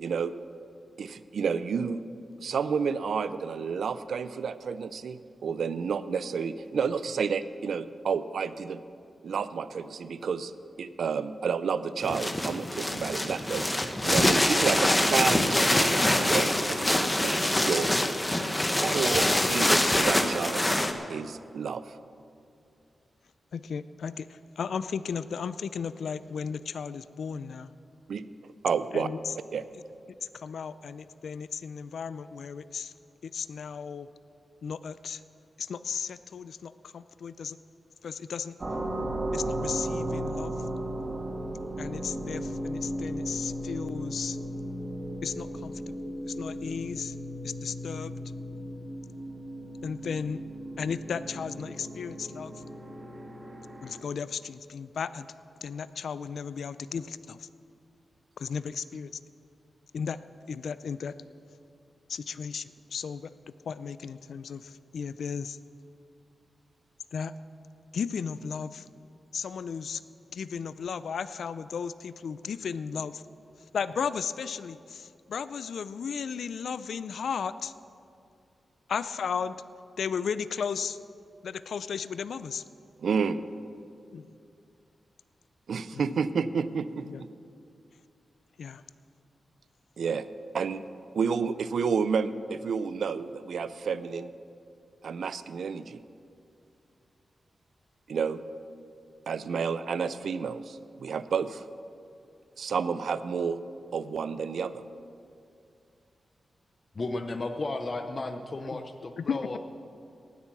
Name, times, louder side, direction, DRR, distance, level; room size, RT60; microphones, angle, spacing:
voice 1, 0.0-0.3 1.0-2.0 2.4-8.8 9.2-10.5 10.8-13.7 14.0-17.3 17.6-17.9 18.8-20.6 21.1-22.0 28.1-28.2 28.6-29.1 29.5-29.6 83.0-83.4 85.7-87.3 90.0-90.2 90.5-90.8 91.1-94.3 95.0-96.0 98.1-98.4 99.3-101.6 102.6-103.6 103.9-104.8, right 6 dB, 75° right, 14 dB, 0.5 m, -30 dB
sound 1, 12.0-20.9, left 1 dB, 10° left, 0.9 m, -25 dB
voice 2, 23.5-27.7 28.9-29.2 30.2-32.9 33.2-34.1 34.6-35.2 35.6-37.6 38.0-38.5 39.3-40.6 41.8-44.4 45.2-45.7 46.0-47.1 47.4-48.2 49.8-50.4 50.8-52.5 53.8-55.3 55.6-57.5 58.4-59.1 59.9-60.2 60.5-61.1 62.1-63.3 63.7-65.6 67.1-67.3 67.9-68.8 69.3-70.0 70.3-73.2 73.7-77.7 78.9-79.6 80.0-81.0 81.4-82.6 84.1-84.3 85.9-86.0 87.0-87.2 88.6-88.8 108.7-108.8 109.2-109.4, left 6 dB, 80° left, 14 dB, 0.4 m, -35 dB
sound 2, 38.6-54.0, right 1 dB, 30° right, 1.7 m, -36 dB
voice 3, 106.9-109.6, left 2 dB, 35° left, 6 dB, 0.7 m, -34 dB
18.5 x 8.4 x 6.0 m, 2.4 s
wide cardioid pair, 115°, 0 cm